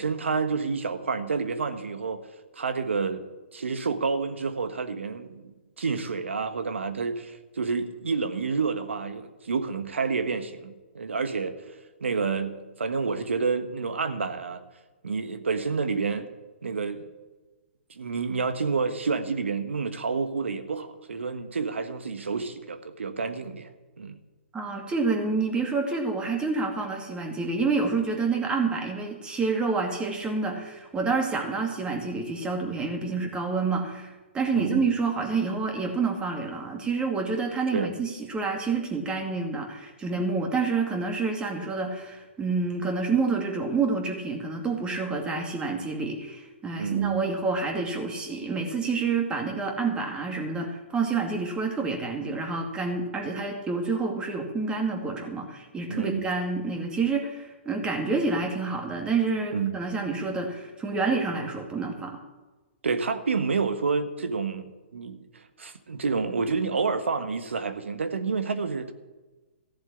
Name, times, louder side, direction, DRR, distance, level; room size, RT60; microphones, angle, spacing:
voice 1, 0.0-2.2 2.5-3.2 3.5-11.5 12.0-12.5 12.8-14.6 15.0-16.3 16.6-17.1 17.9-23.7 24.0-24.1 34.5-34.8 37.7-37.9 46.8-47.3 55.9-56.2 59.5-59.7 62.8-65.3 65.6-68.9, right 5 dB, 80° right, 10 dB, 1.4 m, -29 dB
voice 2, 24.5-62.2, right 4 dB, 15° right, 2 dB, 2.4 m, -28 dB
14.5 x 7.4 x 8.6 m, 1.2 s
hypercardioid pair, 130°, 6 cm